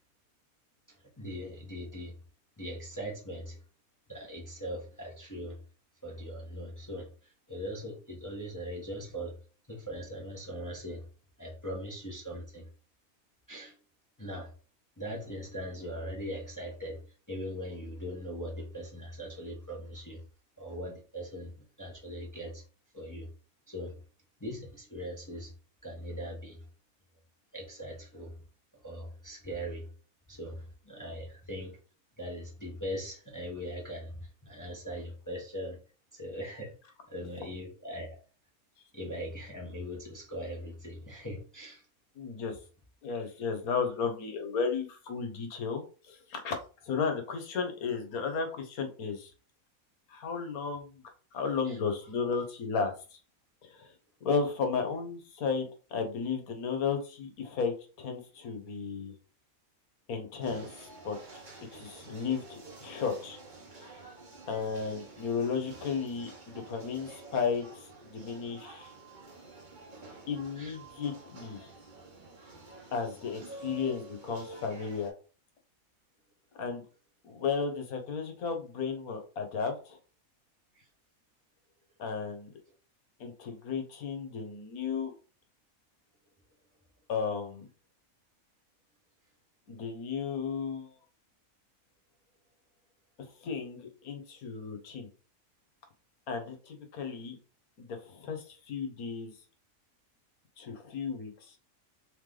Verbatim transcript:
The the the the excitement that itself are thrill for the unknown. So it also it always uh, just for take for instance when someone say, I promise you something. Now that instance you're already excited even when you don't know what the person has actually promised you or what the person actually gets for you. So these experiences can either be exciteful or scary. So I think that is the best uh, way I can answer your question. So I don't know if I if I am able to score everything. Yes, yes, yes. That was lovely. A very full detail. So now the question is, the other question is, how long, how long does novelty last? Well, for my own side, I believe the novelty effect tends to be intense, but it is lived short. And neurologically, dopamine spikes diminish immediately as the experience becomes familiar. And well, the psychological brain will adapt, and integrating the new um the new thing into routine. And typically, the first few days to few weeks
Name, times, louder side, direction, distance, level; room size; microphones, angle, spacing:
voice 1, 0.9-2.2 2.6-3.6 4.1-5.6 6.0-9.4 9.7-11.1 11.4-12.7 13.5-13.7 14.2-14.5 15.0-17.0 17.3-20.2 20.6-21.5 21.8-22.6 22.9-23.3 23.7-24.0 24.4-25.5 25.8-26.7 27.5-28.4 28.7-29.9 30.3-31.8 32.2-35.8 36.1-36.7 37.1-38.2 38.9-41.8 51.6-51.8 70.6-70.8 80.7-80.9, equal, 15° left, 0.9 m, -40 dB
voice 2, 42.1-42.6 43.0-49.3 50.1-51.0 51.3-53.2 53.6-53.9 54.2-59.1 60.1-61.2 61.7-63.4 63.8-63.9 64.5-68.9 70.3-71.7 72.9-75.1 76.6-76.8 77.2-80.0 82.0-82.5 83.2-85.1 87.1-87.7 89.7-91.0 93.4-95.1 96.3-97.4 97.8-99.3 100.6-101.5, left 5 dB, 80° left, 1.4 m, -34 dB
sound 1, 60.4-75.1, right 2 dB, 40° right, 1.0 m, -49 dB
3.5 x 3.3 x 3.7 m
omnidirectional pair, 1.5 m